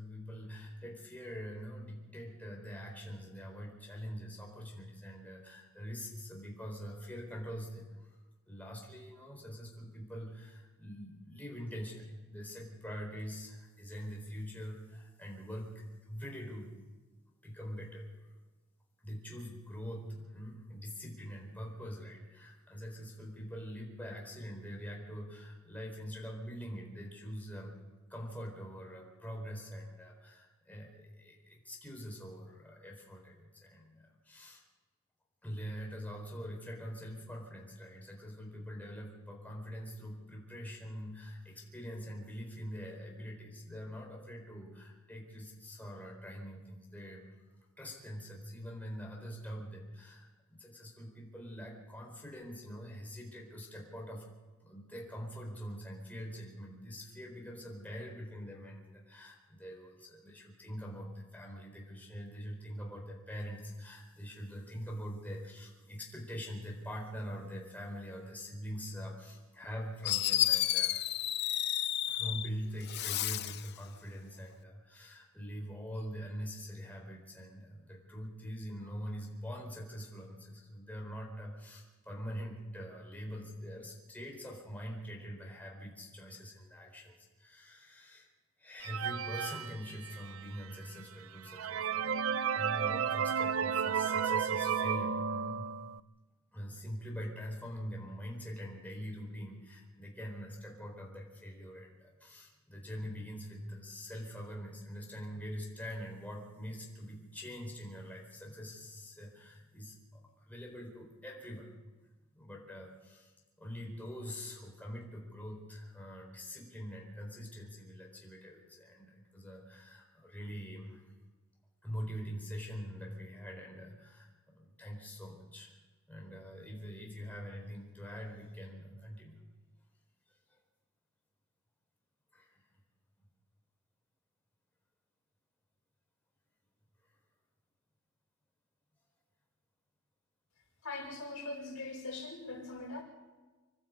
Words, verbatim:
People let fear, you know, dictate uh, their actions. They avoid challenges, opportunities, and uh, risks because uh, fear controls them. Lastly, you know, successful people l- live intentionally. They set priorities, design the future, and work every day to become better. They choose growth, hmm, discipline, and purpose, right? Unsuccessful people live by accident. They react to life instead of building it. They choose uh, comfort over uh, progress, and uh, uh, excuses over uh, effort, I would say. And uh, let us also reflect on self-confidence, right? Successful people develop uh, confidence through preparation, experience, and belief in their abilities. They are not afraid to take risks or uh, try new things. They trust themselves even when the others doubt them. Successful people lack confidence, you know, hesitate to step out of their comfort zones and fear judgment. This fear becomes a barrier between them and their goals. They should think about their family. They should, they should think about their parents. They should uh, think about their expectations their partner or their family or their siblings uh, have from them, and uh, you know, build the career with the confidence, and uh, leave all the unnecessary habits. And uh, the truth is, in no one is born successful or unsuccessful. They are not uh, permanent uh, labels. They are states of mind created by habits, choices, and actions. Every person can shift from being unsuccessful to successful. One of the step of uh, success is failure. You know, uh, simply by transforming their mindset and daily routine, they can uh, step out of that failure. And uh, the journey begins with self awareness, understanding where you stand and what needs to be changed in your life. Success uh, is available to everyone, but uh, only those who commit to growth, uh, discipline, and consistency will achieve it, I would say. And it was a really motivating session that we had, and uh, thank you so much. And uh, if, if you have anything to add, we can continue. Thank you so much for this great session. Let's sum it up.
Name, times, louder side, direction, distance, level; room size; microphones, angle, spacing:
voice 1, 0.0-8.1 8.5-15.7 16.1-16.7 17.4-18.1 19.0-27.7 28.1-34.6 35.4-47.3 47.8-54.2 54.6-71.0 72.1-88.3 88.6-92.2 92.5-95.7 96.5-111.7 112.3-113.3 113.6-121.0 121.8-124.3 124.5-125.8 126.1-129.4 130.5-130.6 132.3-132.6, equal, 10° left, 4.3 m, -44 dB
Fireworks, 69.6-69.7 70.0-72.5 72.8-73.7, left 13 dB, 50° left, 0.6 m, -31 dB
sound 1, 88.8-90.5 91.0-91.1 91.5-96.0, right 7 dB, 75° right, 0.6 m, -33 dB
voice 2, 140.8-143.0, left 2 dB, 85° left, 5.1 m, -41 dB
26.5 x 12.0 x 8.5 m
head